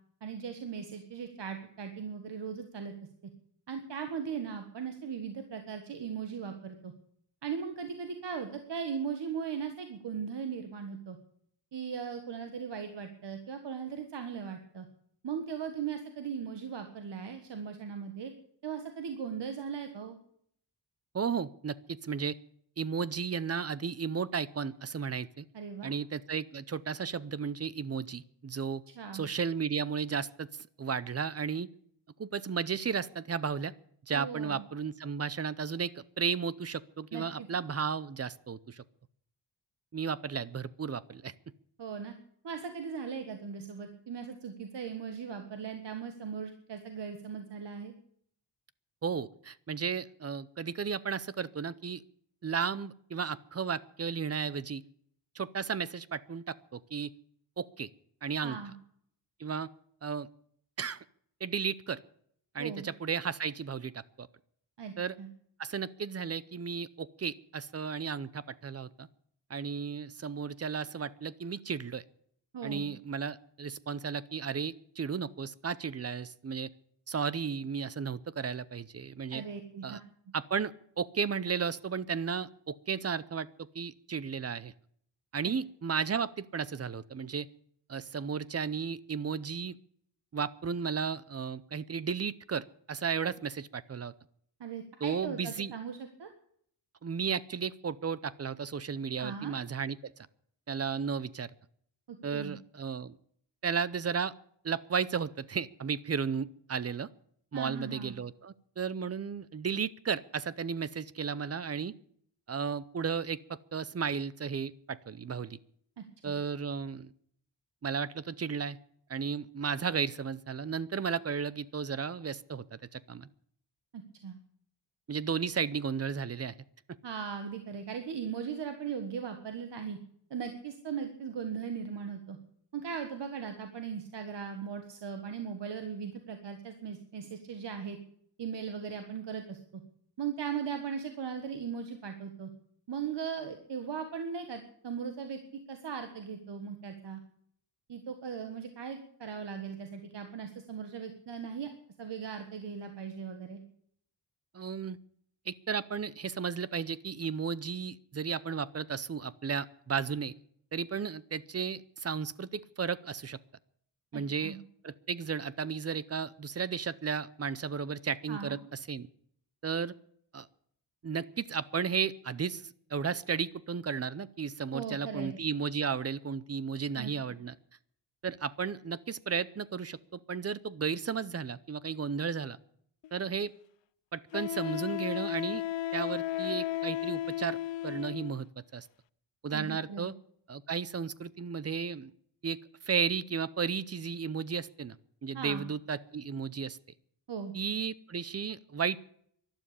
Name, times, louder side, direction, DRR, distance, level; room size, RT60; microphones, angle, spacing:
voice 1, 0.2-2.9 3.7-6.9 7.4-11.2 11.7-14.9 15.2-18.3 18.6-20.1 25.5-25.9 28.9-29.2 34.1-34.6 37.1-37.5 41.8-42.1 42.4-47.9 58.4-58.7 62.6-62.8 64.8-65.3 72.5-72.9 79.3-80.0 85.4-85.5 94.6-96.3 99.2-99.5 102.1-102.6 107.5-108.1 116.0-116.3 123.9-124.4 127.0-130.0 130.3-132.4 132.7-138.0 138.4-139.8 140.2-142.5 142.9-147.2 147.9-151.7 152.0-153.6 164.1-164.6 168.3-168.6 174.7-175.4 177.0-177.1 189.5-190.0 195.3-195.6 197.3-197.5, right 7 dB, 70° right, 6 dB, 1.6 m, -38 dB
voice 2, 21.1-21.8 22.0-22.4 22.8-25.4 25.8-28.8 29.1-31.7 32.2-33.7 34.1-38.8 39.9-41.3 49.0-52.0 52.4-54.8 55.4-57.1 57.6-57.9 58.2-58.6 59.4-59.7 60.0-60.3 60.8-61.0 61.4-62.0 62.5-64.3 65.0-65.1 65.6-69.1 69.5-72.0 72.6-76.7 77.1-79.4 79.8-80.0 80.3-83.5 83.7-84.7 85.3-87.5 87.9-89.8 90.3-94.1 95.0-95.7 97.0-100.1 100.7-101.5 102.2-103.2 103.6-104.3 104.6-107.1 107.5-111.9 112.5-115.6 116.2-117.1 117.8-118.8 119.1-123.3 125.1-126.6 154.5-155.0 155.5-160.3 160.7-163.4 164.1-164.6 164.8-169.1 169.6-169.9 170.3-170.5 171.0-172.6 172.9-177.5 178.2-182.6 183.1-183.5 184.1-185.6 185.9-187.6 187.8-188.5 188.7-188.9 189.4-190.1 190.5-192.1 192.4-192.6 192.8-195.0 195.2-196.8 197.5-199.0, right 6 dB, 35° right, 19 dB, 0.6 m, -34 dB
Wind instrument woodwind instrument, 183.0-183.1 184.3-188.4, left 14 dB, 85° left, 0.6 m, -34 dB
12.0 x 12.0 x 10.0 m, 0.65 s
wide cardioid pair, 170°, 43 cm